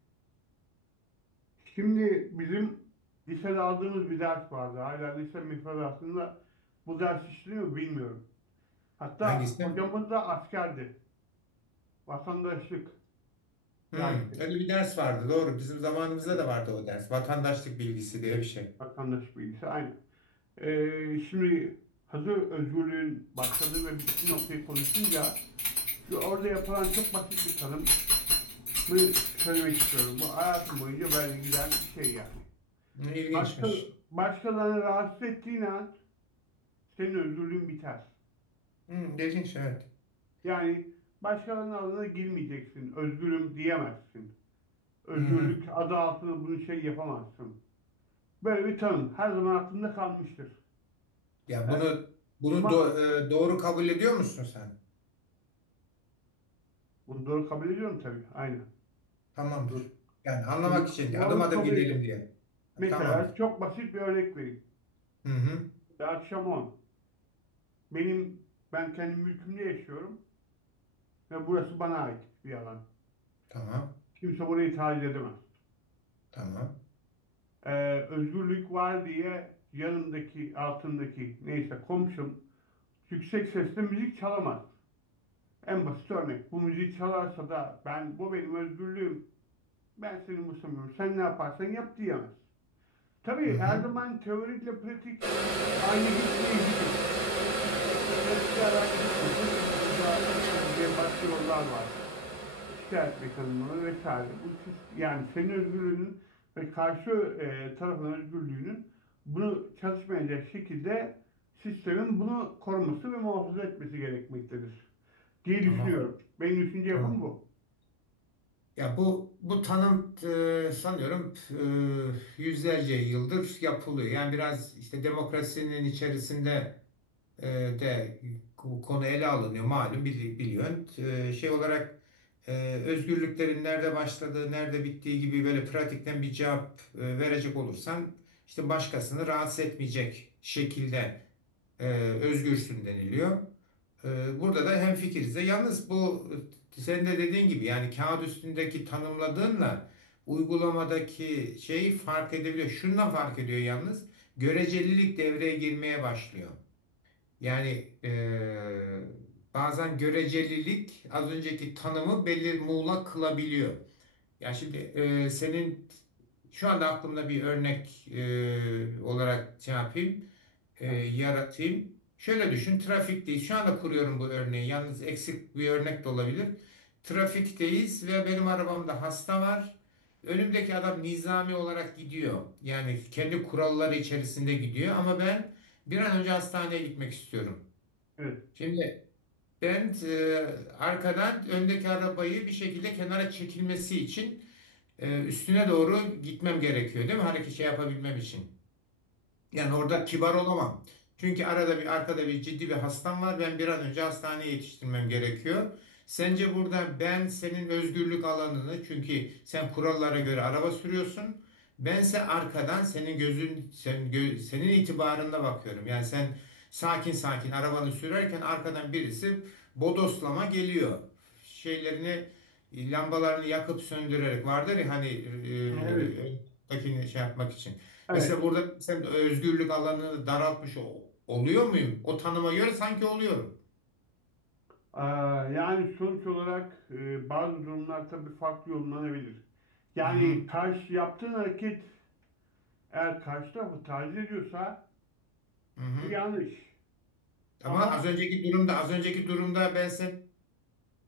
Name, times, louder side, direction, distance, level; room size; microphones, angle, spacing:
voice 1, 1.7-2.7 3.3-6.3 6.9-8.2 9.0-10.9 12.1-12.8 13.9-14.2 18.8-19.9 20.6-21.7 22.1-25.3 26.1-27.9 28.9-32.4 33.3-35.9 37.0-38.0 40.4-40.8 41.2-44.3 45.1-47.5 48.4-50.5 51.7-51.8 52.5-52.8 57.1-58.6 59.7-59.8 60.7-60.8 61.1-62.0 62.8-64.6 66.0-66.7 67.9-68.3 68.7-70.2 71.3-72.2 72.4-72.8 74.2-75.3 77.6-82.4 83.1-84.6 85.7-89.2 90.0-92.3 93.2-95.2 95.8-97.1 98.2-102.0 102.7-106.1 106.6-108.8 109.3-111.1 111.6-114.8 115.4-117.4 170.9-171.1 188.2-188.4 199.9-200.0 225.7-226.1 228.1-228.3 234.9-239.3 240.0-241.8 242.9-244.8 246.0-246.7 247.7-248.0, equal, 5° right, 0.6 m, -32 dB
voice 2, 9.2-9.7 13.9-18.7 32.9-33.8 38.9-39.8 45.1-45.5 51.5-52.0 52.4-54.7 59.4-59.7 60.2-62.2 62.9-63.2 65.2-65.7 73.5-73.9 76.3-76.7 93.4-93.8 115.7-115.9 117.0-117.1 118.8-126.7 127.4-128.4 128.6-131.9 132.4-136.7 136.9-138.1 138.5-141.2 141.8-143.5 144.0-146.4 146.7-149.8 150.3-154.0 154.4-156.5 157.4-159.2 159.5-163.8 164.4-165.8 166.5-170.2 170.8-171.8 172.2-179.7 180.2-185.5 185.9-187.6 188.6-188.9 189.6-194.7 195.0-198.4 199.5-211.4 211.8-221.0 221.4-222.3 222.7-226.4 226.7-228.6 228.9-233.5 240.0-240.4 245.8-246.1 247.6-250.1, left 3 dB, 60° left, 1.0 m, -30 dB
Keys jangling, 23.4-32.4, left 1 dB, 15° left, 1.0 m, -30 dB
sound 1, 95.2-105.5 105.8-105.9, right 2 dB, 40° right, 1.1 m, -32 dB
4.0 x 2.8 x 2.6 m
omnidirectional pair, 1.3 m